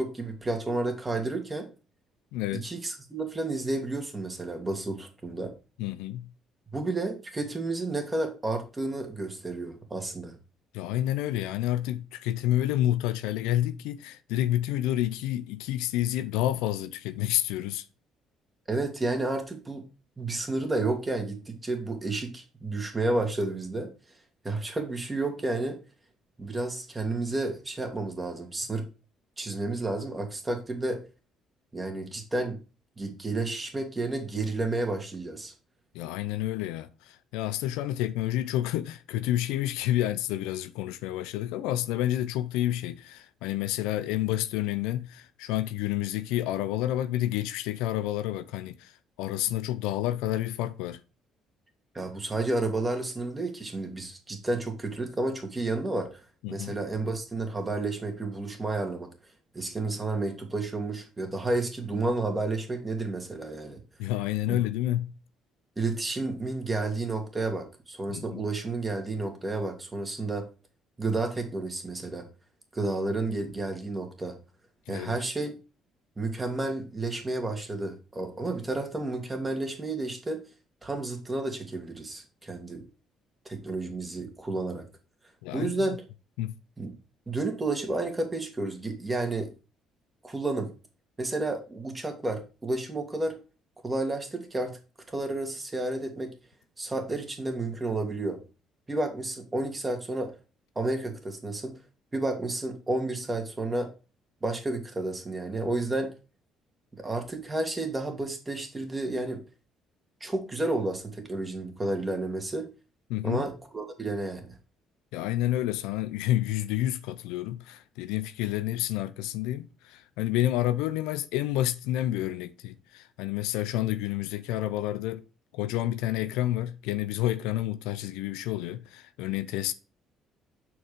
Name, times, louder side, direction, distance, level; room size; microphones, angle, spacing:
voice 1, 0.0-1.7 2.6-5.5 6.7-10.4 18.7-19.9 20.2-23.9 24.4-25.8 26.4-28.9 29.4-31.0 31.7-32.6 33.0-35.5 51.9-56.2 56.5-59.1 59.5-63.8 64.5-64.6 65.8-70.5 71.0-72.3 72.7-74.4 74.9-75.5 76.2-80.4 80.8-82.9 83.5-84.9 85.5-86.0 86.8-86.9 87.3-89.5 90.2-90.7 91.2-93.4 93.8-94.8 95.1-96.3 96.8-98.4 98.9-100.3 100.8-101.8 102.1-103.9 104.4-106.1 106.9-109.4 110.2-112.7 113.2-114.5, right 2 dB, 25° right, 2.3 m, -31 dB
voice 2, 2.3-2.7 5.8-6.3 10.7-17.8 35.9-51.0 56.4-56.7 64.0-65.2 68.1-68.4 74.9-75.2 85.4-85.9 86.4-86.6 113.1-113.5 115.1-125.2 125.5-129.7, left 13 dB, 80° left, 0.5 m, -29 dB
6.2 x 4.7 x 5.0 m
hypercardioid pair, 55°, 0 cm